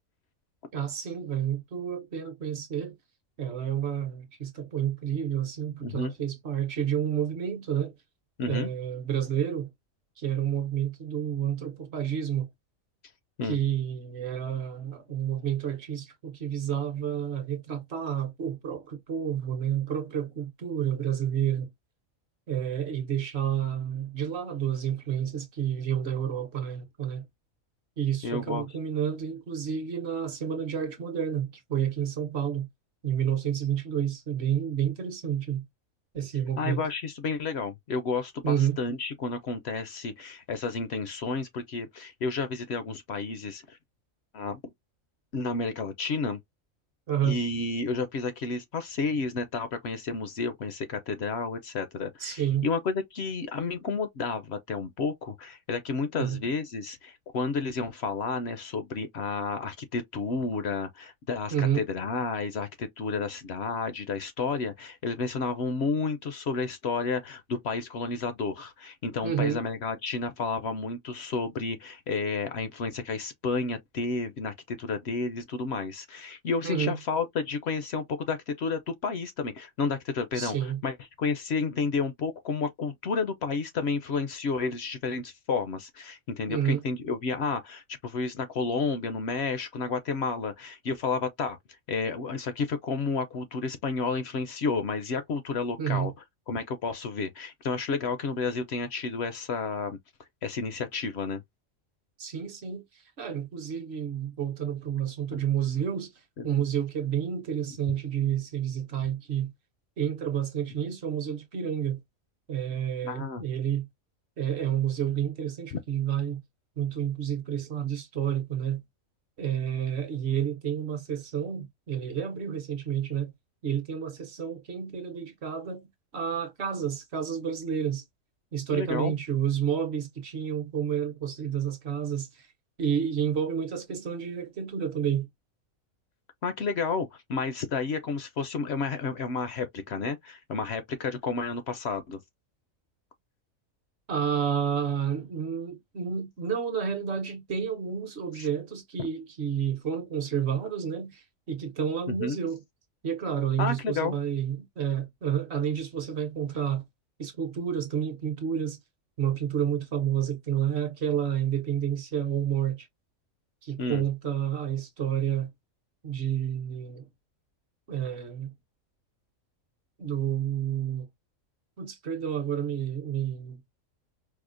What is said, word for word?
Ah, sim, vale muito a pena conhecer. Ela é uma artista, pô, incrível, assim, porque ela Uhum, fez parte de um movimento, né, uhum, eh, brasileiro, que era um movimento do antropofagismo, uhum, que era um movimento artístico que visava retratar o próprio povo, né, a própria cultura brasileira, eh, e deixar de lado as influências que vinham da Europa na época, né? E isso eu acabou gosto. culminando, inclusive, na Semana de Arte Moderna, que foi aqui em São Paulo, em mil novecentos e vinte e dois. É bem, bem interessante esse Ah, eu movimento. acho isso bem legal. Eu gosto Uhum, bastante quando acontece essas intenções, porque eu já visitei alguns países, ah, na América Latina. aham, E eu já fiz aqueles passeios, né, tal, para conhecer museu, conhecer catedral, etcétera. E sim, uma coisa que a me incomodava até um pouco era que muitas uhum, vezes, quando eles iam falar, né, sobre a arquitetura das uhum, catedrais, a arquitetura da cidade, da história, eles mencionavam muito sobre a história do país colonizador. Então, o país da uhum, América Latina falava muito sobre eh, a influência que a Espanha teve na arquitetura deles e tudo mais. E eu sentia uhum, falta de conhecer um pouco da arquitetura do país também. Não da arquitetura, perdão, sim, mas conhecer e entender um pouco como a cultura do país também influenciou eles de diferentes formas, entendeu? Porque eu uhum, entendi, eu via, ah, tipo, foi isso na Colômbia, no México, na Guatemala. E eu falava, tá, é, isso aqui foi como a cultura espanhola influenciou, mas e a cultura local? uhum, Como é que eu posso ver? Então, eu acho legal que no Brasil tenha tido essa, essa iniciativa, né? sim, sim. Ah, inclusive, voltando para o assunto de museus, um museu que é bem interessante de se visitar e que entra bastante nisso é o Museu de Ipiranga. É, Ah, ele é, é um museu bem interessante porque ele vai muito, inclusive, para esse lado histórico, né? É, e ele tem uma seção, ele reabriu recentemente, né? E ele tem uma seção que é inteira dedicada a casas, casas brasileiras. que legal. Historicamente, os móveis que tinham, como eram construídas as casas, e, e envolve muitas questões de arquitetura também. Ah, que legal. Mas daí é como se fosse uma, é uma, é uma réplica, né? É uma réplica de como era no passado. Ah, n- n- não, na realidade, tem alguns objetos que, que foram conservados, né, e que estão lá no Uhum. museu. E é claro, além Ah, disso, que você legal. vai, é, ah, além disso, você vai encontrar esculturas, também pinturas. Uma pintura muito famosa que tem lá é aquela Independência ou Morte, que Hum. conta a história de, é, do... Putz, perdão, agora me, me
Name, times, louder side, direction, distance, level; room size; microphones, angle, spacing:
voice 1, 0.7-2.9 3.4-7.9 8.5-9.7 10.2-12.5 13.4-21.7 22.5-27.2 28.0-32.7 33.0-35.6 36.1-36.8 38.4-38.8 47.1-47.4 52.2-52.7 56.2-56.4 61.5-61.8 69.2-69.6 76.6-77.0 80.3-80.8 86.5-86.8 95.8-96.1 102.2-106.1 106.4-109.5 110.0-112.0 112.5-113.9 114.4-116.4 116.8-118.8 119.4-123.3 123.6-125.9 126.1-128.0 128.5-132.5 132.8-135.3 144.1-152.6 153.0-156.8 157.2-158.8 159.2-162.9 163.6-165.5 166.0-167.1 167.9-168.5 170.0-171.1 171.8-173.6, right 9 dB, 55° right, 1.0 m, -30 dB
voice 2, 5.8-6.1 8.4-8.7 13.4-13.6 28.2-28.7 36.6-43.8 44.3-44.6 45.3-46.4 47.2-96.1 96.5-100.0 100.4-101.4 105.3-105.4 106.4-106.5 113.0-113.4 115.7-115.8 128.7-129.1 136.4-142.2 148.4-148.5 149.0-149.1 152.2-152.4 153.6-154.2 163.8-164.0, left 4 dB, 60° left, 0.8 m, -31 dB
4.8 x 2.0 x 2.4 m
omnidirectional pair, 1.4 m